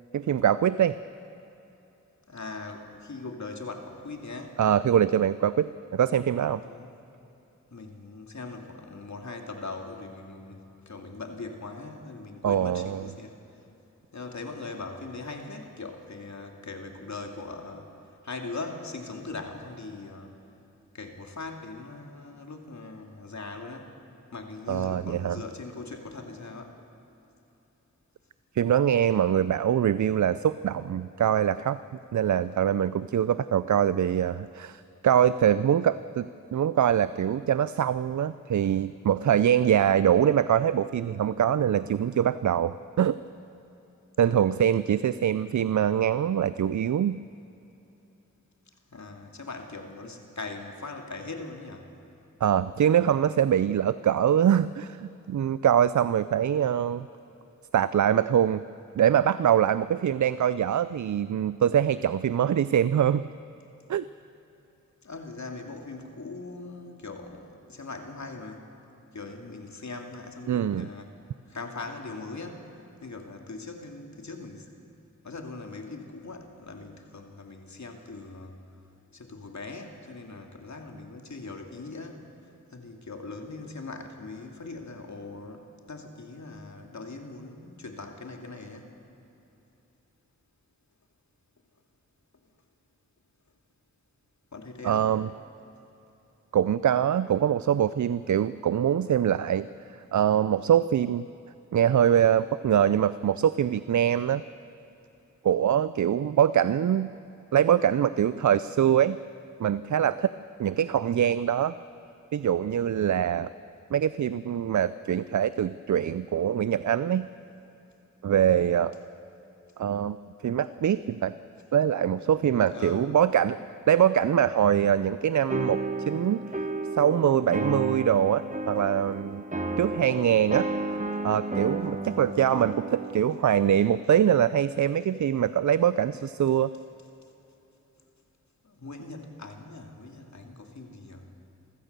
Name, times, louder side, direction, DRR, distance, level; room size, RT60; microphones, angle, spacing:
voice 1, 0.1-1.0 4.6-6.6 12.4-13.0 24.7-25.4 28.6-31.8 32.1-36.3 36.5-43.2 44.2-47.2 52.4-57.1 57.7-58.6 59.0-63.2 63.9-64.1 70.5-70.9 94.8-95.3 96.5-99.7 100.1-101.2 101.7-104.4 105.4-107.1 107.5-109.2 109.6-110.3 110.6-111.7 112.3-113.5 113.9-117.3 118.2-118.9 119.8-120.2 120.4-121.3 121.7-123.6 123.9-126.4 127.0-129.4 129.8-130.7 131.2-136.7, right 9 dB, 65° right, 16 dB, 0.5 m, -23 dB
voice 2, 2.3-4.6 6.6-6.9 7.7-13.4 14.1-17.9 18.2-20.3 20.9-23.9 24.3-26.7 44.2-44.6 48.9-51.8 56.1-56.9 65.0-68.6 69.1-71.1 71.5-72.7 73.0-74.7 75.2-78.6 79.1-82.2 82.7-85.6 85.9-88.9 94.5-95.1 122.7-123.2 138.6-141.2, left 3 dB, 60° left, 3 dB, 2.5 m, -40 dB
piano loop in c-minor, 125.5-133.3, right 2 dB, 25° right, 1.5 m, -32 dB
26.0 x 15.5 x 6.8 m, 3.0 s
cardioid pair, 40°, 32 cm